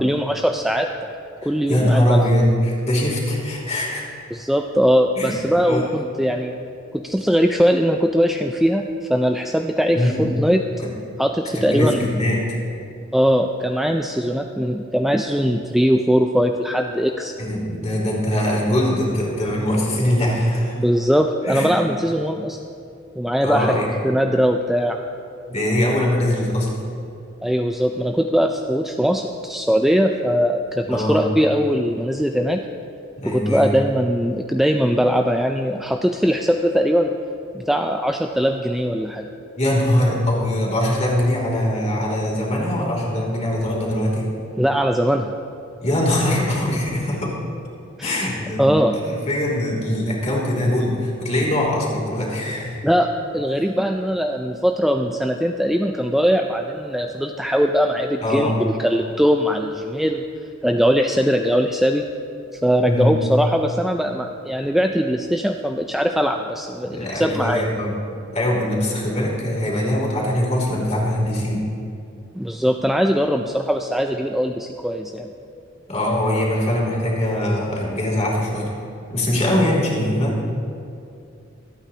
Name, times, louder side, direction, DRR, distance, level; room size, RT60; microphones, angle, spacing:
voice 1, 0.0-0.9 1.4-2.3 4.3-6.5 6.9-10.6 11.2-12.1 13.1-17.3 20.8-22.6 23.2-23.8 24.0-25.0 27.4-32.6 33.3-37.1 37.5-39.3 44.6-45.3 48.0-48.3 48.6-49.0 52.8-53.1 53.3-60.2 60.6-62.0 62.5-67.7 72.3-75.3, equal, ahead, 3 dB, 0.3 m, -20 dB
voice 2, 1.7-4.1 5.2-5.4 5.6-5.9 9.9-10.3 10.8-10.9 11.5-12.6 17.4-20.8 21.4-21.7 23.4-23.9 25.5-26.7 30.9-31.2 33.2-33.7 39.6-44.3 45.8-47.3 48.0-48.7 49.1-52.8 58.2-58.6 62.9-63.1 66.8-68.0 68.3-71.7 75.9-78.7 79.1-80.3, left 1 dB, 35° left, -3 dB, 2.8 m, -22 dB
25.5 x 9.1 x 2.8 m, 2.6 s
head